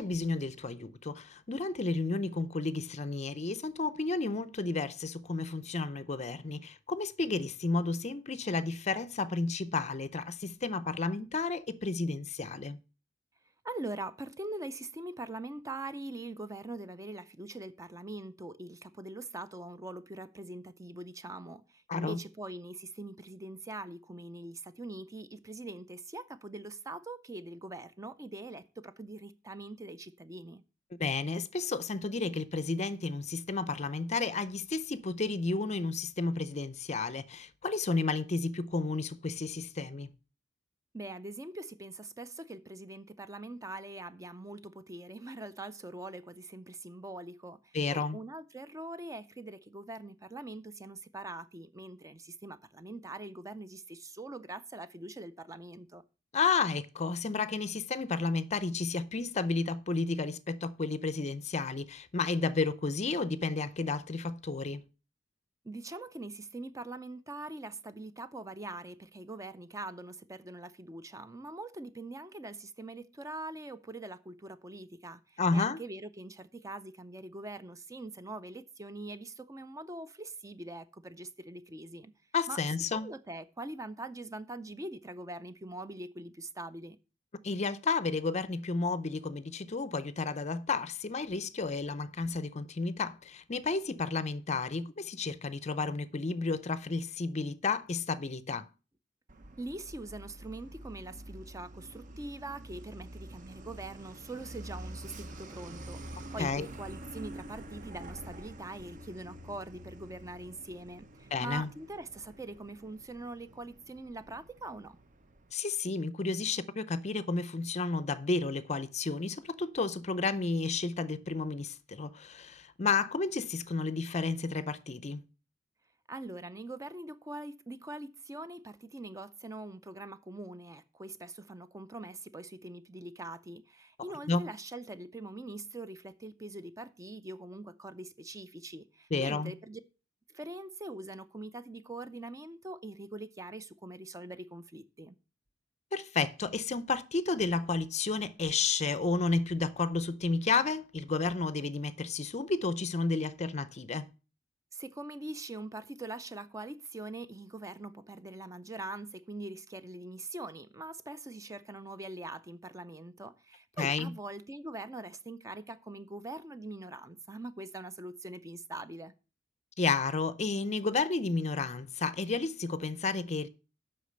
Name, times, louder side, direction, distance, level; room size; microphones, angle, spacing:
voice 1, 0.0-12.8 21.9-22.2 31.0-40.1 47.7-48.2 56.3-64.8 75.4-75.8 82.3-83.1 87.4-98.7 106.4-106.7 111.3-111.7 115.5-125.2 134.3-134.4 139.1-139.5 145.9-154.1 163.8-164.1 169.8-173.5, left 4 dB, 35° left, 0.5 m, -32 dB
voice 2, 13.6-30.6 40.9-56.0 65.6-82.1 82.5-82.6 82.9-87.0 99.6-115.0 126.1-139.8 140.3-145.2 154.7-169.1, right 2 dB, 15° right, 0.5 m, -43 dB
Truck, 99.3-115.5, right 1 dB, 40° right, 0.8 m, -47 dB
8.2 x 5.8 x 6.5 m
head